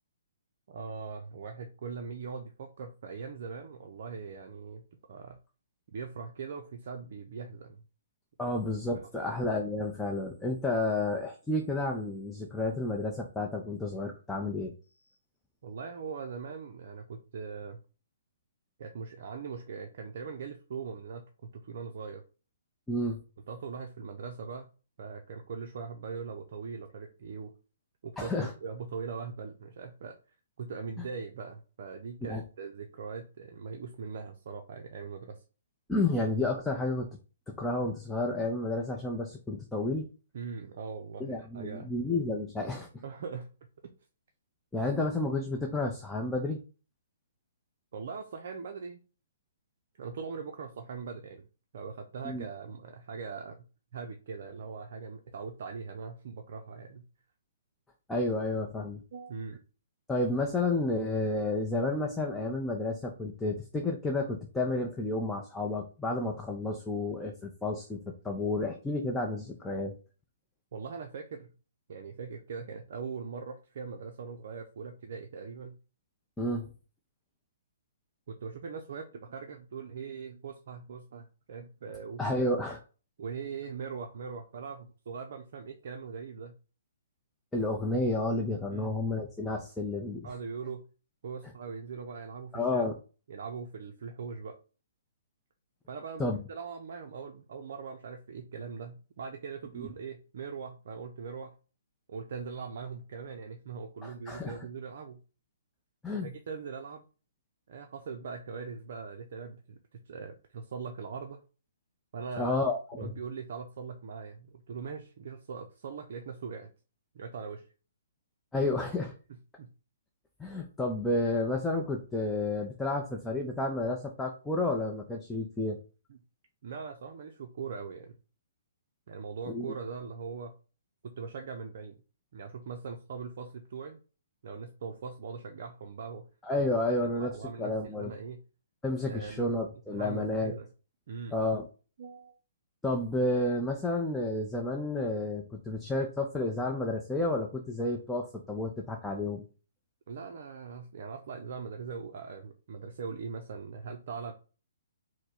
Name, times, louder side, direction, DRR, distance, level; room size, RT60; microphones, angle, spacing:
voice 1, 0.7-5.4 5.9-7.8 8.5-8.6 8.9-9.1 15.6-17.8 18.8-22.2 23.5-24.7 25.0-27.5 28.0-30.2 30.6-35.4 40.3-41.9 43.0-43.5 43.8-43.9 47.9-49.0 49.9-51.5 51.7-53.7 53.9-57.0 59.1-59.6 70.7-71.5 71.9-75.8 78.3-82.3 83.2-86.6 88.7-88.9 90.2-90.8 91.2-92.8 93.3-94.6 95.9-101.5 102.1-105.2 106.2-107.1 107.7-111.4 112.1-112.6 112.9-116.7 117.1-117.7 119.6-119.7 126.1-126.2 126.6-128.1 129.1-130.5 131.0-132.0 132.3-134.0 134.4-136.3 137.0-138.4 139.1-139.5 139.9-140.7 141.1-141.4 142.0-142.3 150.1-154.3, right 5 dB, 60° right, 5 dB, 0.5 m, -41 dB
voice 2, 8.4-14.7 22.9-23.2 28.2-28.5 32.2-32.4 35.9-37.1 37.5-40.1 41.2-42.9 44.7-46.6 52.2-52.5 58.1-59.0 60.1-69.9 76.4-76.7 82.2-82.8 87.5-90.3 92.5-93.0 96.2-96.4 104.0-104.6 106.0-106.3 112.4-113.1 118.5-119.1 120.4-125.8 129.5-129.7 136.4-138.1 138.8-140.5 141.3-141.6 142.8-149.4, left 2 dB, 5° left, 1 dB, 0.5 m, -31 dB
4.3 x 2.1 x 4.4 m, 0.35 s
hypercardioid pair, 135°, 0 cm